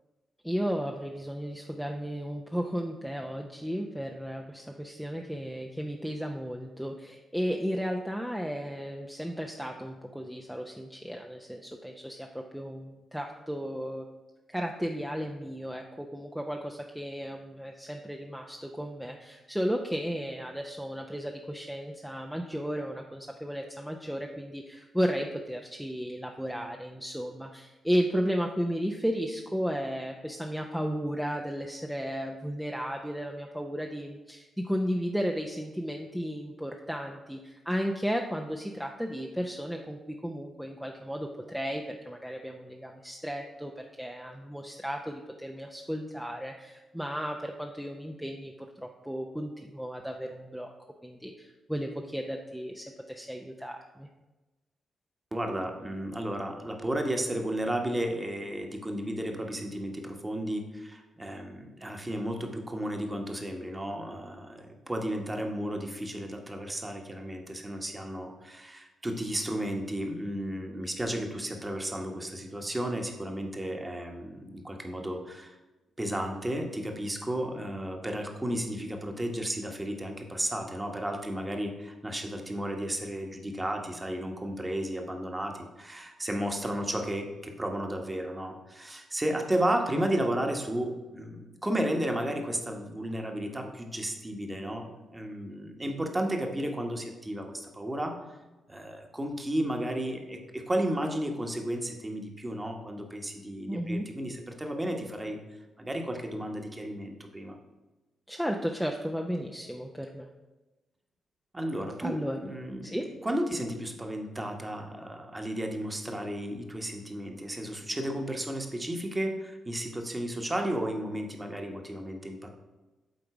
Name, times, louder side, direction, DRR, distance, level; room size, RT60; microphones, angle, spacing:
voice 1, 0.4-14.1 14.5-50.7 51.0-54.1 103.7-104.0 108.3-110.3 112.0-112.4 112.8-113.1, equal, ahead, 2 dB, 0.6 m, -34 dB
voice 2, 55.3-75.6 76.0-98.1 98.7-105.4 105.8-107.6 111.5-112.9 113.2-122.5, right 1 dB, 20° right, 3 dB, 1.3 m, -33 dB
8.0 x 3.8 x 4.9 m, 1.1 s
supercardioid pair, 60°, 0 cm